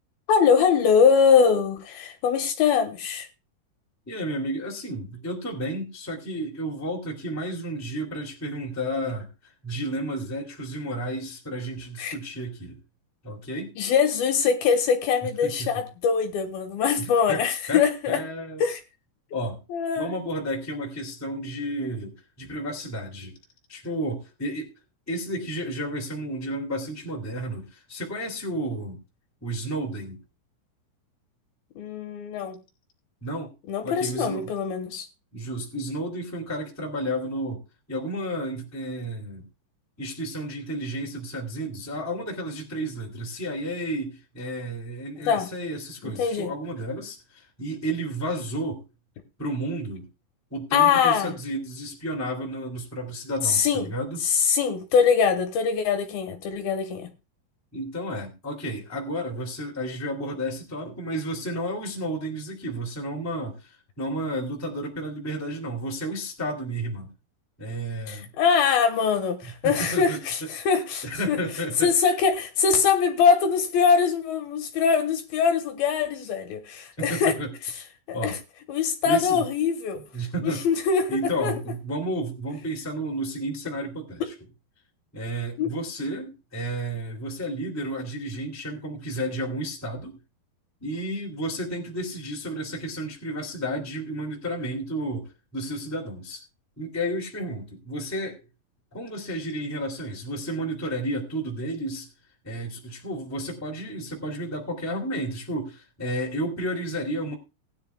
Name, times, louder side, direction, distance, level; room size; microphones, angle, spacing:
voice 1, 0.3-3.3 12.0-12.2 13.8-18.2 18.6-18.8 19.7-20.2 31.8-32.6 33.7-35.1 45.3-45.5 46.0-46.5 50.7-51.4 53.4-53.9 54.2-57.1 68.1-71.4 71.8-77.4 78.1-78.4 78.7-80.0 80.4-81.5 84.2-84.3 85.6-85.7, left 6 dB, 70° left, 2.8 m, -23 dB
voice 2, 4.1-9.3 9.6-12.8 13.2-13.8 15.4-15.7 17.0-18.6 19.3-19.6 20.0-23.3 23.7-24.7 25.1-29.0 29.4-30.2 33.2-33.5 33.8-34.5 35.3-37.6 37.9-39.4 40.0-48.8 49.4-50.1 50.5-54.2 57.7-67.1 67.6-68.3 69.4-70.2 71.0-71.9 77.0-77.5 78.1-78.4 79.0-79.4 80.1-80.6 81.1-84.3 85.1-90.2 90.8-96.4 96.8-98.4 98.9-102.1 102.4-107.3, right 1 dB, 5° left, 1.8 m, -32 dB
19.5 x 10.0 x 2.3 m
omnidirectional pair, 4.8 m